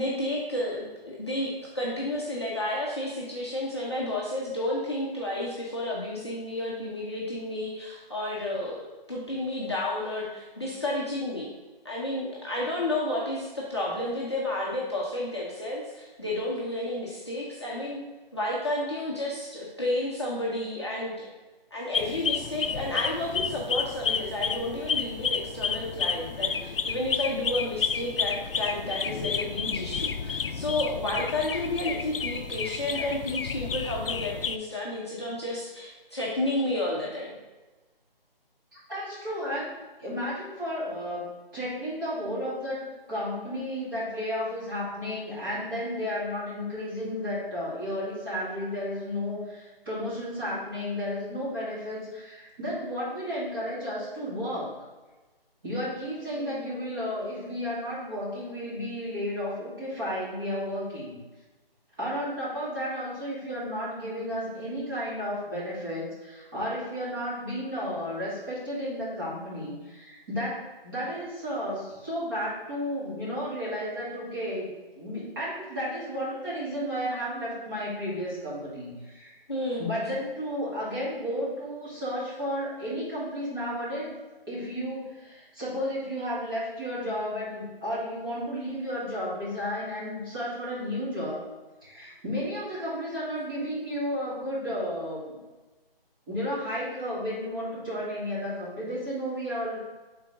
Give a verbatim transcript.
they take uh, they continuously, like I have faced situations where my bosses don't think twice before abusing me or humiliating me or uh, putting me down or discouraging me. I mean, I don't know what is the problem with them. Are they perfect themselves? They don't do any mistakes. I mean, why can't you just train somebody and and every mistake, and I work in support services, I don't even deal with external clients, that even if I do a mistake, that, that, that is like a huge issue. So why can't you be a little be patient and teach people how to get things done instead of just threatening me all the time? That's true. And imagine for uh, threatening the whole of the company that layoff is happening, and then they are not increasing that uh, yearly salary. There is no promotions happening. There is no benefits. Then what will encourage us to work? You are keep saying that you will, uh, if we are not working, we'll be laid off. Okay, fine, we are working. And on top of that, also, if you are not giving us any kind of benefits, or if you are not being uh, respected in the company, that that is uh, so bad to you know realize that okay, we- and that is one of the reason why I have left my previous company. Hmm. But then to again go to search for any companies nowadays, if you suppose if you have left your job and or you want to leave your job, resign and search for a new job, many of the companies are not giving you a good, uh, you know, hike uh, when you want to join any other company. They say, no, we are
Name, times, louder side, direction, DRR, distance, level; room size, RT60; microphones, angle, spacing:
voice 1, 0.0-8.8 9.1-11.5 11.8-18.0 18.3-21.3 21.7-37.4 56.3-56.7 79.5-79.9, left 1 dB, 30° left, -6 dB, 0.7 m, -31 dB
sound 1, 21.9-34.6, left 6 dB, 65° left, 0.5 m, -31 dB
voice 2, 38.7-42.8 43.1-54.7 55.6-61.1 62.0-74.7 75.0-79.4 79.8-84.1 84.5-91.4 91.8-95.4 96.3-99.8, equal, 20° right, -9 dB, 2.1 m, -33 dB
7.3 x 3.9 x 3.5 m, 1.2 s
figure-of-eight pair, 170°, 30 cm